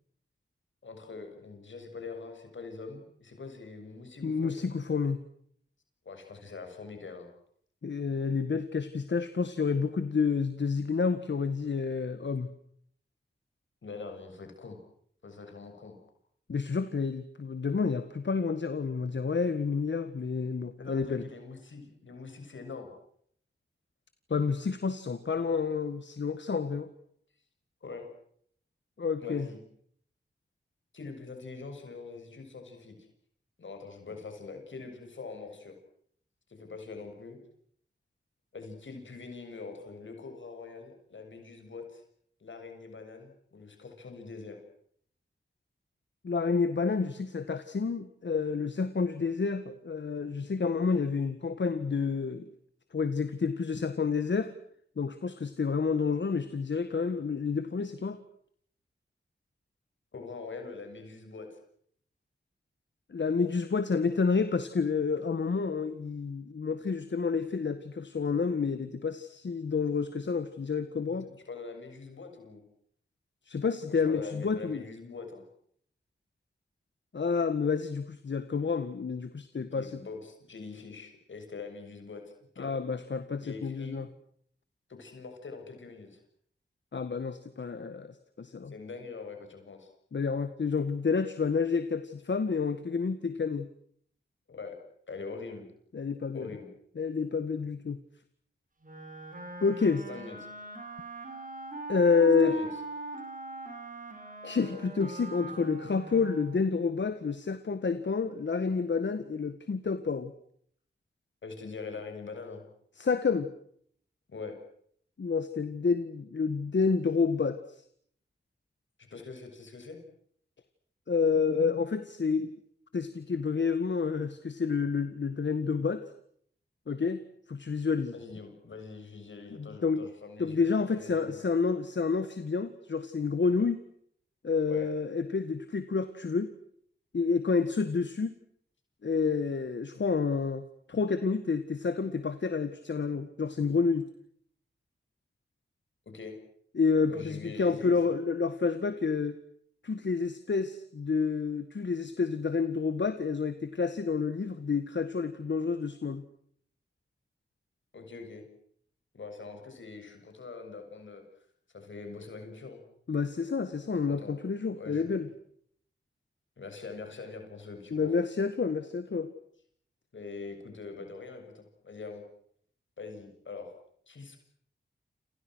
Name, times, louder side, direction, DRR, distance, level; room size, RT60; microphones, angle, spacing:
voice 1, 0.8-4.6 6.1-7.3 13.8-14.8 15.2-16.0 20.8-22.9 27.8-28.1 29.2-29.6 30.9-33.1 33.6-35.7 36.5-37.4 38.5-42.0 42.4-44.6 60.1-61.6 71.0-72.6 73.9-75.4 79.6-82.2 82.6-82.8 83.4-84.0 84.9-86.2 88.7-89.9 94.5-94.8 95.1-95.6 96.3-96.7 100.1-100.4 102.4-102.7 104.7-104.8 111.4-112.6 114.3-114.5 119.1-120.0 128.1-131.5 134.7-134.9 146.1-146.4 147.1-148.2 157.9-158.5 159.1-161.2 161.7-162.8 164.1-164.3 164.8-165.2 166.6-168.1 170.1-172.2 173.0-173.7 174.1-174.4, left 4 dB, 90° left, 5 dB, 7.3 m, -43 dB
voice 2, 4.2-5.2 7.8-12.5 16.5-21.2 24.3-26.9 29.0-29.5 46.2-52.5 52.9-54.5 55.0-58.2 63.1-71.3 73.5-74.8 77.1-80.0 82.6-84.1 86.9-88.7 90.1-93.7 95.9-96.5 97.0-98.0 99.6-100.1 101.9-102.5 104.4-110.3 113.0-113.5 115.2-117.6 121.1-122.5 122.9-126.1 126.9-127.2 127.5-128.1 129.6-130.1 130.4-133.8 134.4-136.5 137.1-138.3 139.0-144.1 146.8-149.4 149.8-156.3 163.1-165.3 167.9-169.3, left 5 dB, 70° left, 10 dB, 1.7 m, -29 dB
Wind instrument woodwind instrument, 98.8-106.7, right 2 dB, 45° right, 7.0 m, -40 dB
29.5 x 28.0 x 6.4 m, 0.65 s
wide cardioid pair, 95°, 19 cm